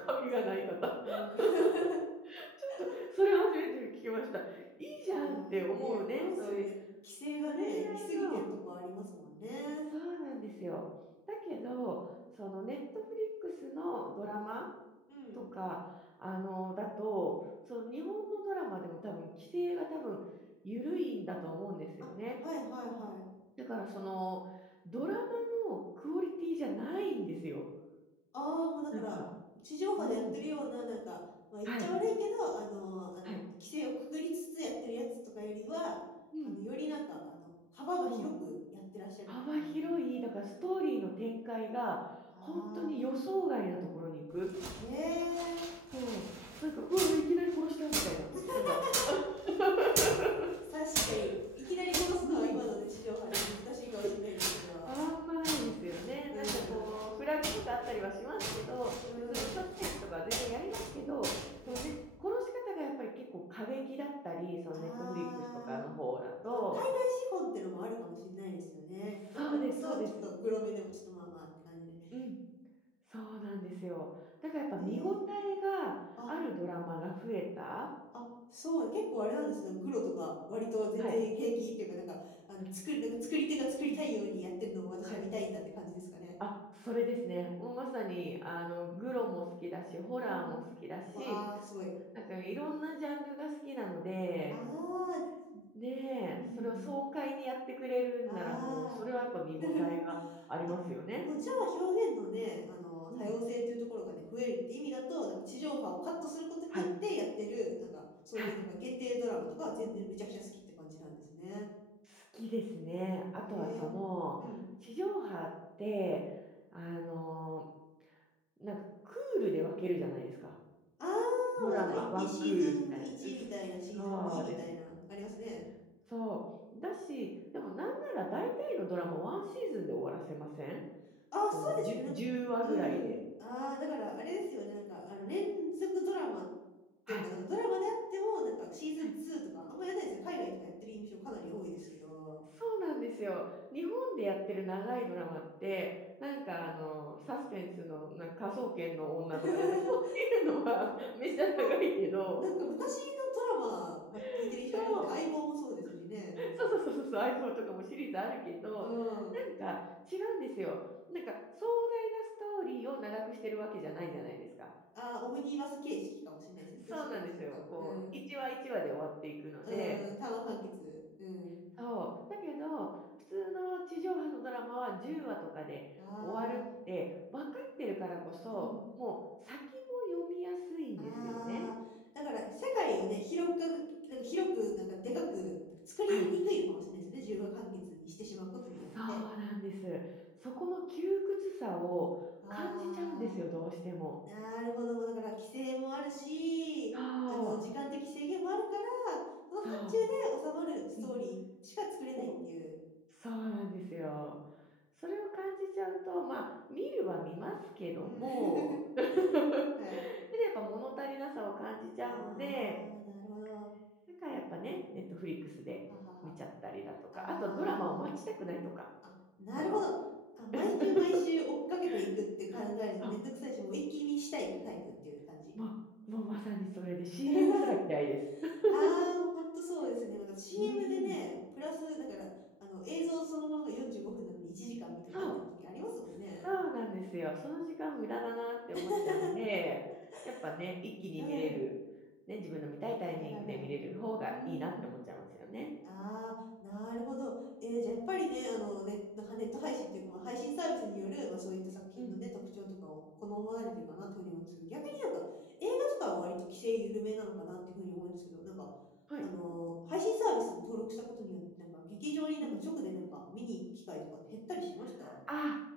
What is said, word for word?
髪がない方。ちょっとそれ初めて聞きました。いいじゃんって思うね、ね、そういう規制がね、行き過ぎてるとこありますもんね。そうなんですよ。だけど、そのネットフリックスのドラマうん。とか、あの、だと、その日本のドラマでも多分規制が多分緩いんだと思うんですよあ、ね。はいはいはい。だからその、ドラマのクオリティじゃないんですよ。ああ、もうだから、なんか地上波でやっうん。てるような、なんか、ま、言っちゃはい。悪いけど、あのあの、はい。規制をくぐりつつやってるやつとかよりは、あの、うん。よりなんか、あの、幅がそう。広くやってらっしゃるみたい幅な。広い、だからストーリーの展開がほんとに予ああ。想外なところに行く。へえ。そう、なんか、うわ、いきなり殺したみたいな。なんか確かに、いきなり殺すのは今うん。のね、地上波で難しいかもしんないですけど。あんまないですよね。なんかうん。こう、フラグとかあったりはしますけど、う別にサスーん。ペンスとか全然やりますけど、そのね、殺し方がやっぱり結構過激だったり、そのネットフリックスとかああ。の方だま、海と外資本ってのもあるかもしんないですよね。だからこそうですそうそ、ちょっです。とグロめでもちょっとまあまあって感じで。うん。そうなんですよ。だからやっぱ見応ええ。えがあ、あるドラマが増えた。あ、そう、結構あれなんですね、グロとか割と全はい。然平気っていうか、なんか、あの、作るなんか作り手が作りたいようにやってるのを私はい。は見たいんだって感じですかね。あ、それですね。もうまさにあの、グロも好きだし、ホラーも好きだし、わあ、すごい。なんかいろんなジャンルが好きなので、ああ。ね、それをうん。爽快にやってくれるんなら、もうああ。それはやっぱ見応えがありあ、ますよね。もうじゃあ表現のね、あの、うん。多様性っていうところがね、増えるって意味だと、なんか地上波をカットすることにはい。よってやってる、なんか、そうはい。いうなんか限定ドラマとかは全然めちゃくちゃ好きって感じなんですね。好きですね。あとはそへえ。の、うん。地上波って、あの、なんかクールで分けるじゃないですか。ああ、なんか、ドラマ、いワンクールみシーズンたいな。いちみたいな、シーズンにそうです。みたいな、ありますね。そう。だし、でもなんなら大体のドラマワンシーズンで終わらせません？ああ、その、じゅそうですよね。なんじゅうわぐらいで。うん。ああ、だからあれですよね、なんか、あの、連続ドラマっていうか、はい。なんかドラマであっても、なんかシーズンはい。ツーとかあんまやんないですよ。海外とかやってる印象かなり多いですけど。そうなんですよ。日本でやってる長いドラマって、なんかあの、サスペンスのなん科捜研の女とかなんかそういうのはめっちゃ長いけど。なんか昔のドラマばっか見てる印象ありますね。そう。相棒もそうですしね、なんか。そうそうそうそうそう、相棒とかもシリーズあるけど、うん。なんか違うんですよ。なんか壮大なストーリーを長くしてるわけじゃないじゃないですか。ああ、オムニバス形式かもしんないですね。どっそうちかっていうと。なんですよ。こう、うん。いちわいちわで終わっていくので。うん、単話完結。うん。そう。だけど、普通の地上波のドラマはじゅうわとかで終わるっああ。て分かってるからこそ、もう先も読みやすいんですよね。ああ、だから世界をね、広くなんか広く、なんかでかく、なんか作はい。りにくいのかもしんないすね、じゅうわ完結にしてしまうことによっそうて。なんです。そこの窮屈さを感じちゃうんですあよ、どうしても。あ、なるほど、もうだから規制もあるし、あの、そう。時間的制限もあるから、その範疇そう。で収まるスうん。トーリーしか作れないっそう。ていう。そうなんですよ。それを感じちゃうと、ま、見るは見ますけどうん。も、はい。で、やっぱ物足りなさを感じちゃうのでああ、なるほど。だからやっぱね、ネットフリックスでははは。見ちゃったりだとか、あとドラマを待ちあたくないとか。あ。あ、なるほど。あ、毎週毎週追っかけていくって考えるとそう。めんどくさいし、もう一気見したいタイプっていう感じ。ももうまさにそれで シーエム すら嫌いです。ああ、ほんとそうですね。なんかう シーエム でーん。ね、プラスだから、あの、映像そのままがよんじゅうごふんなのにいちじかんみたいになっそう。てる時ありますもんね。そうなんですよ。その時間無駄だなって思っちゃうんで、やっぱね、一気に見れうん。る、ね、自分の見たいタイはいはいはい。ミングで見れる方がいいなって思っちゃいますよね。ああ、なるほど。ええ、じゃ、やっぱりね、あの、ね、なんかネット配信っていうか、ま、配信サービスによる、ま、そういった作うん。品のね、特徴とかを好まれてるかなという風に思うんですけど、逆になんか、映画とかは割と規制緩めなのかなっていう風に思うんですけど、なんか、はい。あの、配信サービスに登録したことによって、なんか劇場になんかうん。直でなんか見に行く機会とかって減ったりしました？ああ。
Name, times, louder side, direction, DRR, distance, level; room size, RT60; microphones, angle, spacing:
voice 1, 0.0-1.7 2.3-6.6 7.5-8.4 9.9-10.8 11.3-12.0 12.3-14.7 15.3-17.4 17.7-20.2 20.6-22.4 23.6-27.6 28.9-29.3 30.0-30.3 31.6-31.9 33.2-33.4 36.3-36.6 38.1-38.2 39.3-44.5 45.9-46.3 46.6-48.3 48.5-48.8 49.1-49.2 49.5-50.5 51.1-51.9 52.2-52.6 53.3-53.5 54.0-58.9 59.3-61.4 61.7-61.9 62.2-66.8 69.2-70.1 72.1-72.3 73.1-77.9 81.0-81.2 82.6-82.7 83.8-84.0 85.0-85.2 86.4-91.4 92.1-94.6 95.7-100.1 100.5-101.3 103.1-103.3 106.7-106.9 108.3-108.5 112.0-114.4 114.8-115.5 115.8-116.3 116.7-117.6 118.6-120.5 121.6-123.5 124.0-124.6 126.1-126.4 126.7-130.8 131.5-133.2 137.1-137.2 139.0-139.1 142.5-152.5 154.1-155.1 156.4-158.9 159.3-160.8 161.1-164.7 166.8-170.0 171.8-172.9 173.3-175.8 176.2-178.7 179.0-181.7 186.1-186.3 188.8-194.2 196.9-197.5 199.6-199.9 201.0-201.1 202.2-202.3 203.1-204.4 205.0-212.8 214.2-215.8 216.2-218.9 219.6-219.8 220.5-221.0 221.9-222.2 222.5-222.6 223.0-223.1 225.5-225.7 226.1-228.9 230.6-231.2 235.1-235.3 236.4-241.7 242.3-245.7 252.0-252.2 259.1-259.2 262.4-262.6 265.0-265.5, right 1 dB, 5° right, -2 dB, 0.6 m, -38 dB
voice 2, 1.1-1.8 2.7-2.9 5.2-5.3 5.8-6.7 7.0-9.9 15.1-15.5 22.4-23.2 28.3-29.2 29.6-31.2 31.5-35.0 35.3-36.0 36.4-39.7 42.3-43.1 44.8-45.6 48.3-49.0 49.9-50.2 50.7-54.9 56.3-56.9 59.1-59.6 60.7-60.8 61.7-61.8 64.7-65.9 66.4-72.0 74.7-75.2 76.2-76.3 78.5-86.3 90.3-90.5 91.1-91.9 94.5-95.2 95.5-95.6 96.3-96.8 98.3-99.1 99.6-100.0 101.2-110.5 110.8-111.7 113.4-113.9 114.4-114.6 121.0-125.7 131.3-132.2 132.6-136.4 137.1-142.4 149.3-150.1 150.8-150.9 151.3-151.7 152.3-156.5 158.8-159.4 164.9-167.2 167.5-168.1 169.6-171.6 176.0-176.7 178.5-178.9 181.0-181.7 182.1-185.5 186.0-189.2 192.4-193.4 194.2-196.9 197.3-199.2 199.5-201.4 201.6-202.7 208.0-208.8 209.1-209.4 209.8-210.0 212.0-213.7 215.9-216.3 217.1-218.0 219.0-219.1 219.4-219.9 220.4-225.5 227.3-227.7 228.7-232.3 232.6-235.2 235.6-236.5 238.7-239.3 240.1-240.4 241.2-241.6 243.2-243.7 244.2-244.9 245.8-246.3 246.6-255.1 255.6-258.7 259.2-263.6 263.9-264.0 264.3-265.2, left 1 dB, 25° left, -4 dB, 2.0 m, -38 dB
sound 1, 44.3-47.2 47.5-49.1 49.4-50.2 50.5-52.1 52.6-55.1 55.4-57.1 57.4-58.0 58.3-59.1 59.3-60.0 60.3-60.9 61.2-62.0, right 3 dB, 30° right, 1.9 m, -39 dB
7.4 x 6.8 x 2.6 m, 1.0 s
cardioid pair, 180°, 11 cm